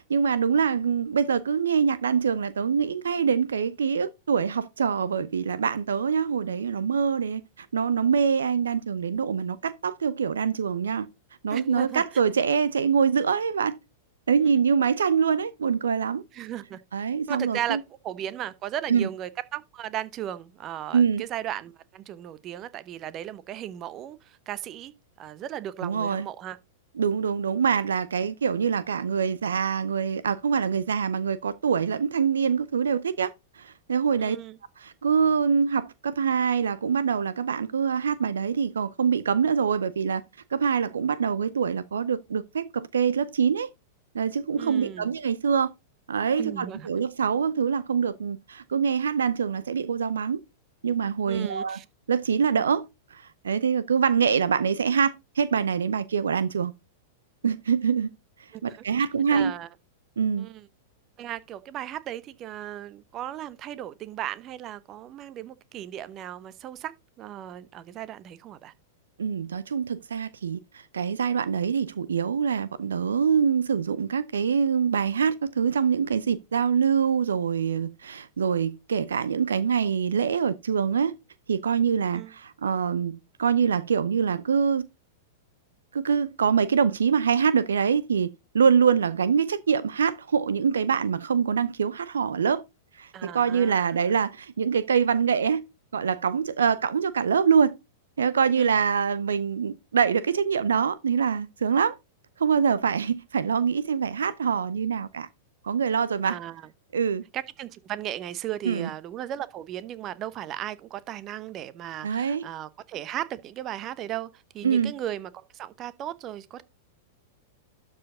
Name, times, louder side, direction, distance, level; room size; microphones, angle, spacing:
voice 1, 0.1-11.1 11.4-13.8 14.3-16.2 16.9-17.8 18.9-19.1 20.9-21.2 25.8-26.3 27.0-34.4 34.8-40.2 40.5-43.7 44.1-45.7 46.1-50.4 50.8-51.8 52.1-52.9 53.1-56.7 57.4-58.1 58.6-59.5 60.2-60.5 69.2-81.2 81.5-84.8 85.9-88.3 88.5-92.6 93.0-95.6 95.9-97.7 98.2-102.0 102.4-105.3 105.6-106.4 106.9-107.2 108.7-108.9 112.0-112.4 114.6-114.9, right 6 dB, 75° right, 0.4 m, -24 dB
voice 2, 11.5-12.2 16.3-16.8 17.3-17.8 18.0-26.6 34.2-34.6 44.6-45.1 46.4-46.9 51.3-51.8 58.5-58.8 59.3-59.7 60.4-60.7 61.2-66.9 67.2-68.7 82.1-82.3 93.1-93.9 96.6-96.7 98.6-98.7 106.2-106.6 107.3-116.6, right 12 dB, 35° right, 0.8 m, -36 dB
12.5 x 4.8 x 3.8 m
figure-of-eight pair, 100°, 0 cm